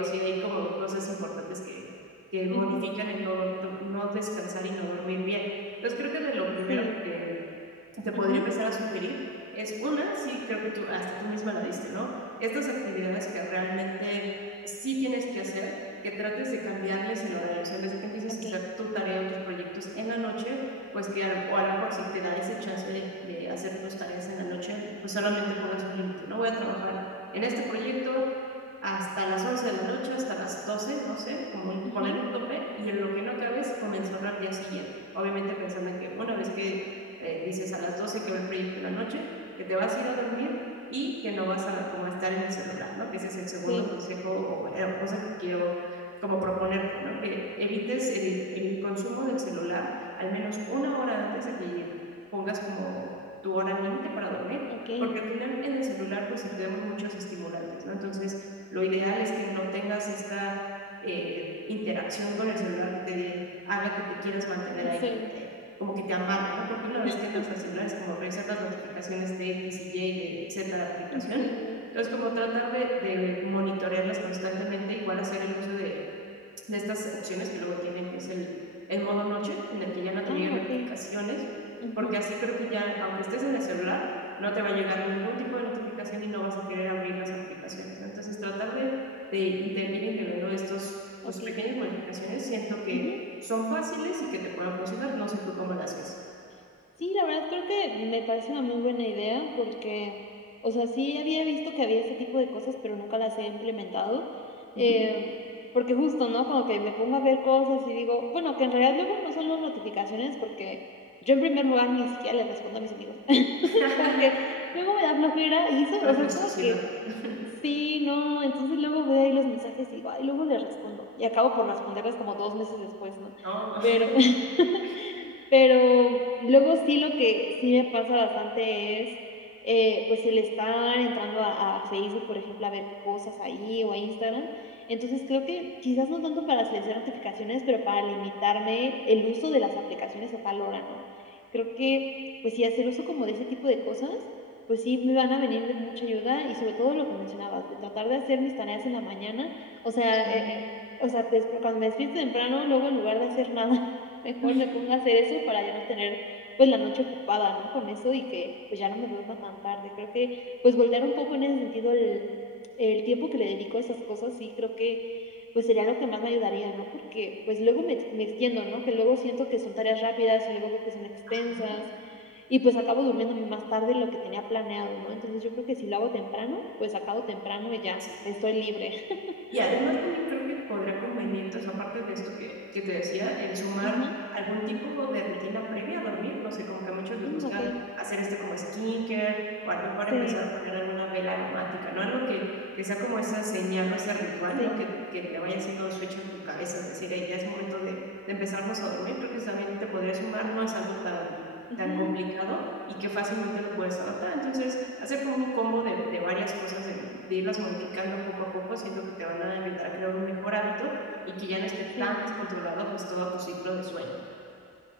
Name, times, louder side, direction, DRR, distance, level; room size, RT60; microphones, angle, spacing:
voice 1, 0.0-1.9 2.3-5.4 5.8-7.4 8.0-9.2 9.5-12.1 12.4-14.2 14.6-15.7 16.0-20.6 20.9-27.0 27.3-28.2 28.8-34.9 35.1-36.8 37.2-39.2 39.7-40.5 40.9-49.9 50.2-51.9 52.3-53.1 53.4-58.3 58.7-60.5 61.0-63.9 64.2-65.5 65.8-71.4 71.9-76.0 76.7-78.5 78.9-80.6 80.9-81.4 82.0-84.0 84.4-85.7 86.0-88.9 89.3-90.9 91.3-93.0 93.4-96.2 104.8-104.9 113.6-114.3 116.0-116.1 116.6-116.8 117.1-117.3 123.4-124.1 150.2-150.5 154.4-154.6 171.3-171.8 179.5-184.0 184.3-187.6 188.0-189.3 189.6-192.4 192.8-194.9 195.1-198.0 198.3-201.3 201.8-202.6 202.9-210.9 211.3-211.7 212.0-214.2, right 1 dB, 65° right, -5 dB, 2.6 m, -31 dB
voice 2, 2.5-2.9 6.7-7.0 8.1-8.4 18.4-18.6 31.8-32.2 43.7-43.9 54.7-55.1 64.8-65.4 67.0-67.1 71.1-71.8 80.3-80.9 81.8-82.2 91.2-92.0 92.9-93.2 97.0-100.2 100.6-102.0 102.3-104.2 104.8-105.3 105.7-110.8 111.2-114.3 114.7-116.8 117.6-123.3 123.8-124.7 124.9-129.1 129.6-134.5 134.9-141.0 141.5-142.0 142.4-144.2 144.7-149.5 149.8-150.6 151.0-153.8 154.2-156.2 156.6-160.3 160.6-162.3 162.8-165.0 165.5-171.8 172.5-179.2 179.5-179.6 183.8-184.1 187.2-187.7 190.1-190.5 194.6-194.8 201.7-202.2 212.0-212.2, left 2 dB, 35° left, 5 dB, 0.6 m, -27 dB
21.5 x 12.5 x 2.8 m, 2.5 s
head